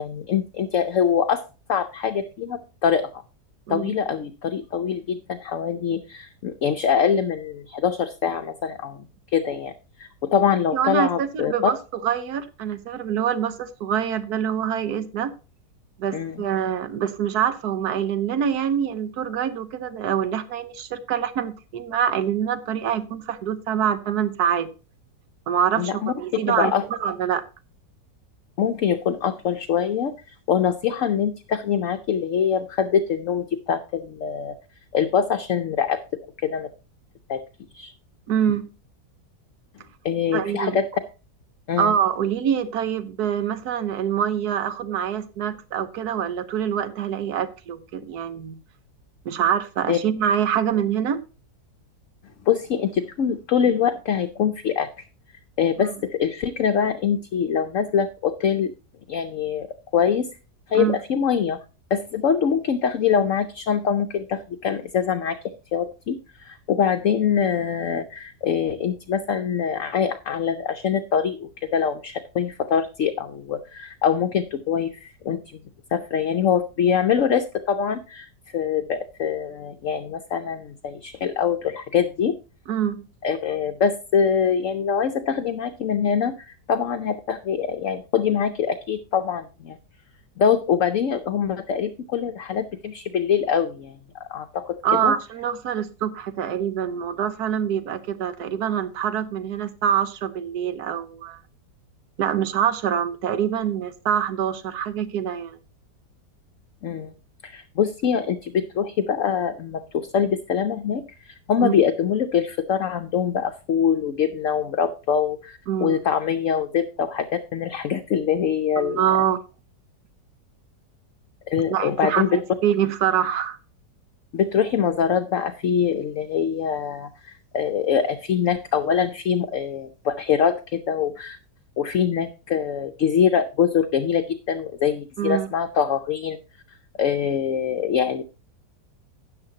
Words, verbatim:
يعني انت هو اصعب حاجه فيها طريقها مم. طويله قوي، الطريق طويل جدا، حوالي يعني مش اقل من حداشر ساعه مثلا او كده يعني. وطبعا لو لو انا طالعه هسافر بباص بباص. صغير، انا هسافر اللي هو الباص الصغير ده اللي هو هاي اس ده. بس مم. آه، بس مش عارفة هما قايلين لنا يعني التور جايد وكده ده- او اللي احنا يعني الشركة اللي احنا متفقين معاها قايلين لنا الطريق هيكون في حدود سبعة تمن ساعات. فما اعرفش لا هما ممكن بيزيدوا عن يبقى كده ولا لا. ممكن يكون أطول شوية. ونصيحة إن أنت تاخدي معاكي اللي هي مخدة النوم دي بتاعت ال- الباص عشان رقبتك وكده ما تتعبكيش. امم. إيه، في طيب. حاجات تانية. مم. اه قوليلي طيب، آه، مثلا المية اخد معايا سناكس او كده ولا طول الوقت هلاقي اكل وكده يعني؟ مش عارفة إيه، اشيل معايا حاجة من هنا. بصي أنت طول طول الوقت هيكون في أكل. إيه، بس الفكرة بقى أنت لو نازلة في أوتيل يعني كويس امم. هيبقى في مية. بس برضو ممكن تاخدي لو معاكي شنطة، ممكن تاخدي كام إزازة معاكي احتياطي. وبعدين آه، آه، انت مثلا عاي- على عشان الطريق وكده لو مش هتكوني فطرتي او او ممكن تجوعي في- وانت مسافره. يعني هو بيعملوا ريست طبعا في في يعني مثلا زي شيل اوت والحاجات دي. امم. آه، بس آه، يعني لو عايزه تاخدي معاكي من هنا طبعا هتاخدي، يعني خدي معاكي اكيد طبعا يعني. ده وبعدين هم تقريبا كل الرحلات بتمشي بالليل قوي يعني اعتقد اه كده. عشان نوصل الصبح تقريبا، الموضوع فعلا بيبقى كده تقريبا. هنتحرك من هنا الساعة عشرة بالليل او لا مش عشرة، تقريبا الساعة حداشر حاجة كده يعني. مم. بصي انت بتروحي بقى لما بتوصلي بالسلامة هناك هما مم. بيقدموا لك الفطار عندهم بقى فول وجبنة ومربى و- مم. وطعمية وزبدة وحاجات من الحاجات اللي هي ال... الله. ال... لا انتي وبعدين بتروحي حمستيني بصراحة. بتروحي مزارات بقى في اللي هي آه، في هناك اولا في آه، بحيرات كده و- وفي هناك آه، جزيرة جزر جميلة جدا زي جزيرة مم. اسمها طغاغين. آه، يعني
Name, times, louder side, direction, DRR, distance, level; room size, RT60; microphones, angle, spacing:
voice 1, 0.0-1.4 1.7-3.1 3.7-9.0 9.3-9.7 10.0-11.7 16.1-16.4 25.8-26.1 26.5-26.8 28.6-30.1 30.5-34.5 34.9-36.0 36.4-36.7 37.3-37.4 37.7-37.9 40.0-40.8 41.7-41.9 49.9-50.0 52.5-54.9 55.6-58.7 59.1-59.7 59.9-60.3 60.7-61.6 61.9-65.4 65.7-75.4 75.9-82.3 83.2-86.3 86.7-89.8 90.4-94.8 95.0-95.1 106.8-107.1 107.4-119.0 121.5-122.3 124.3-131.4 131.8-136.4 137.0-138.2, left 7 dB, 60° left, 6 dB, 0.9 m, -24 dB
voice 2, 10.7-11.8 12.0-15.3 16.0-24.7 25.5-27.4 38.3-38.7 40.3-40.8 41.8-48.6 49.2-51.2 60.7-61.0 82.7-83.1 94.8-101.4 102.2-105.6 111.6-111.7 115.7-116.0 118.8-119.4 121.7-123.6 135.2-135.5, right 9 dB, 65° right, 12 dB, 1.4 m, -25 dB
13.0 x 9.1 x 2.8 m, 0.31 s
omnidirectional pair, 1.8 m